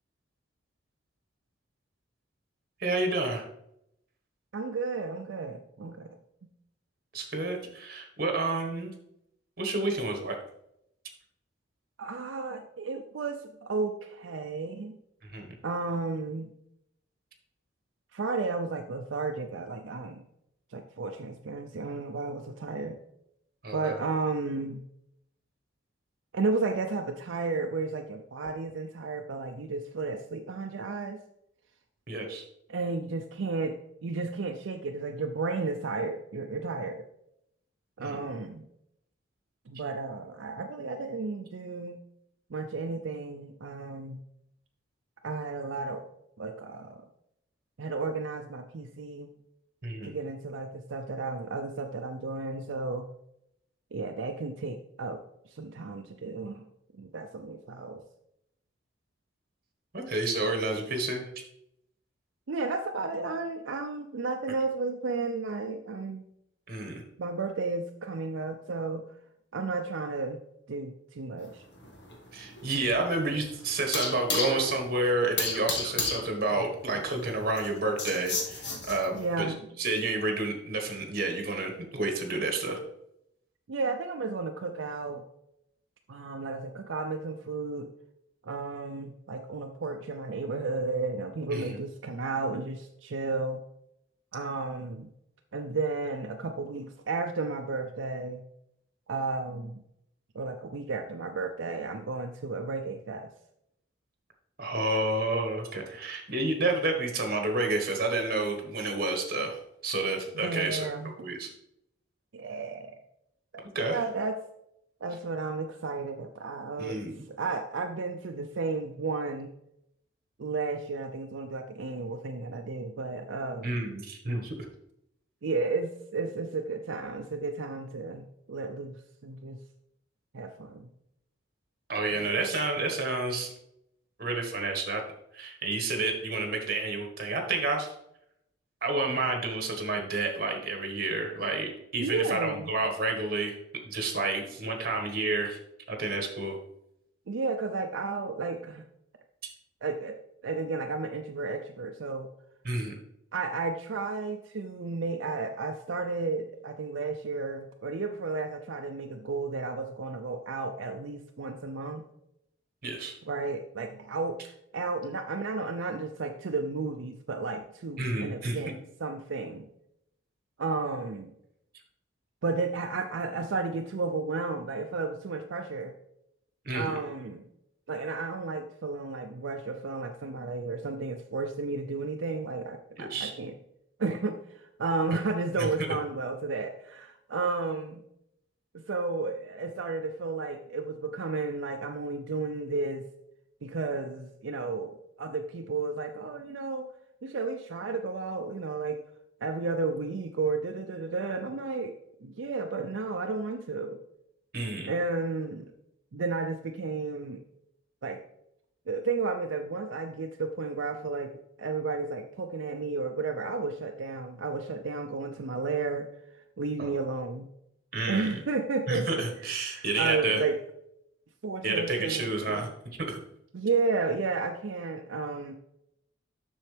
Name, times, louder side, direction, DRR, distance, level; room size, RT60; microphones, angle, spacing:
voice 1, 2.8-3.4 7.1-8.9 9.6-10.4 15.3-15.5 23.6-24.0 32.1-32.4 38.0-38.2 49.8-50.1 59.9-61.3 66.7-67.0 72.3-79.5 79.8-82.8 91.5-91.8 104.6-110.9 111.2-111.5 113.7-114.0 116.8-117.2 123.6-124.5 131.9-133.5 134.2-135.0 135.3-137.9 138.8-143.6 143.8-145.6 145.9-146.6 152.6-153.0 162.8-163.2 168.0-168.6 176.6-176.9 183.0-183.3 185.6-185.7 204.5-204.9 216.8-217.0 217.9-218.3 218.9-220.4 221.6-222.7 223.1-223.2, right 2 dB, 50° right, 3 dB, 1.4 m, -30 dB
voice 2, 4.5-6.1 12.0-15.0 15.6-16.5 18.1-20.2 20.7-23.0 23.7-24.8 26.3-31.2 32.7-37.0 38.0-38.7 39.7-42.0 42.5-44.2 45.2-46.1 46.4-47.0 47.8-49.3 50.1-53.1 53.9-56.7 57.0-58.0 62.5-66.2 67.2-69.0 69.5-70.4 70.7-71.6 79.1-79.7 83.7-85.2 86.1-87.9 88.4-93.6 94.3-95.1 95.5-98.4 99.1-99.8 100.3-103.3 106.6-106.8 110.3-111.1 112.3-113.0 113.5-114.4 115.0-117.0 117.3-119.5 120.4-123.8 125.4-128.9 129.2-129.6 130.3-130.9 132.1-132.3 142.0-142.7 147.3-148.8 149.8-150.2 150.4-152.3 153.3-162.0 163.3-168.7 169.0-169.7 170.6-171.3 172.4-175.9 176.7-177.4 177.9-183.6 184.0-188.0 188.7-193.0 193.6-196.9 197.2-199.0 199.4-201.9 202.2-204.0 204.9-205.7 206.1-207.4 208.0-208.2 208.9-211.3 211.6-216.1 216.6-217.5 218.1-220.6 221.4-222.8 223.5-225.5, right 4 dB, 80° right, 4 dB, 0.5 m, -33 dB
sound 1, 71.4-79.3, left 3 dB, 60° left, 1.7 m, -34 dB
7.4 x 6.3 x 3.3 m, 0.77 s
head